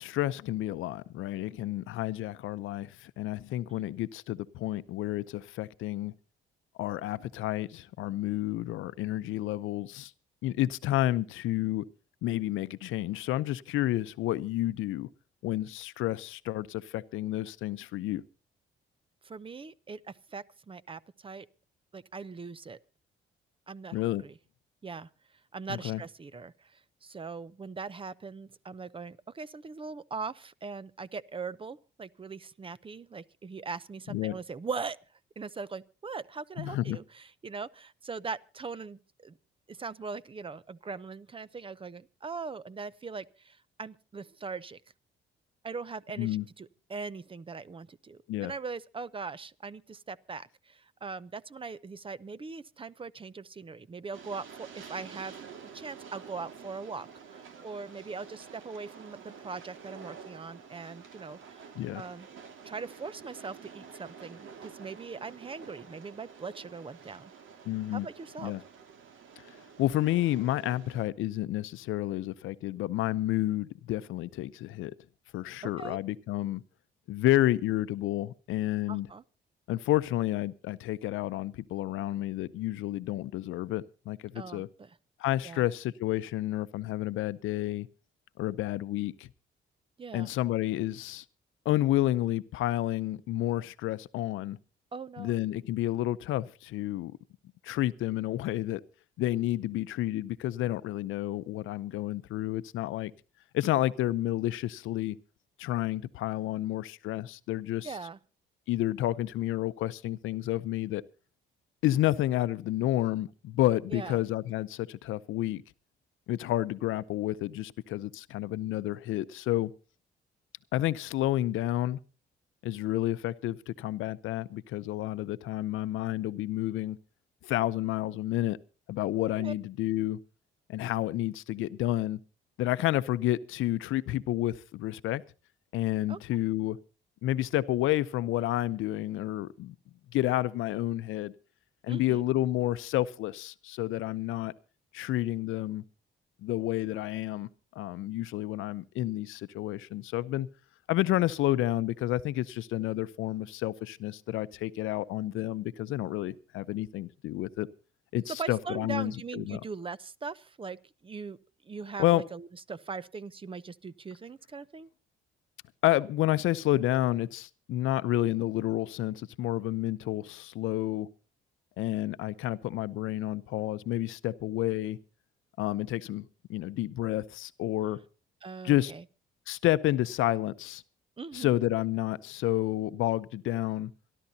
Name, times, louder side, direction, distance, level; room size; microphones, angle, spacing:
voice 1, 0.0-6.1 6.8-10.1 10.4-11.9 12.2-15.1 15.4-18.2 23.9-24.2 25.7-26.0 34.1-34.3 36.6-37.0 46.2-46.4 48.3-48.5 61.8-62.0 67.7-68.1 68.4-68.6 69.8-74.9 75.3-76.6 77.1-79.1 79.7-84.7 85.2-87.9 88.4-89.3 90.1-91.2 91.7-94.6 95.2-97.1 97.6-98.8 99.2-103.1 103.5-105.2 105.6-107.9 108.7-111.0 111.8-115.6 116.3-119.7 120.7-122.0 122.6-127.0 127.4-128.6 128.9-130.2 130.7-132.2 132.6-135.2 135.7-136.8 137.2-139.8 140.1-141.3 141.8-144.5 144.9-145.8 146.4-147.5 147.8-150.5 150.9-157.7 158.1-159.6 162.0-162.2 165.8-171.1 171.8-175.0 175.6-176.2 176.5-178.0 178.6-178.9 179.5-180.8 181.3-183.9, left 15 dB, 85° left, 0.7 m, -30 dB
voice 2, 19.2-21.5 21.9-22.8 23.7-24.0 24.2-24.4 24.8-25.1 25.5-35.0 35.4-39.4 39.7-44.8 45.6-55.3 55.7-61.7 61.9-62.3 62.6-67.3 67.9-68.5 75.6-76.0 78.9-79.2 84.3-85.0 85.4-85.6 90.0-90.3 94.9-95.3 107.8-108.2 113.9-114.2 129.4-129.5 136.1-136.2 141.9-142.2 158.3-161.4 161.6-164.9 178.4-179.0 181.2-181.5, right 4 dB, 25° right, 0.7 m, -40 dB
Train, 54.1-71.0, right 6 dB, 80° right, 2.1 m, -49 dB
27.0 x 12.0 x 2.8 m
cardioid pair, 90°, 20 cm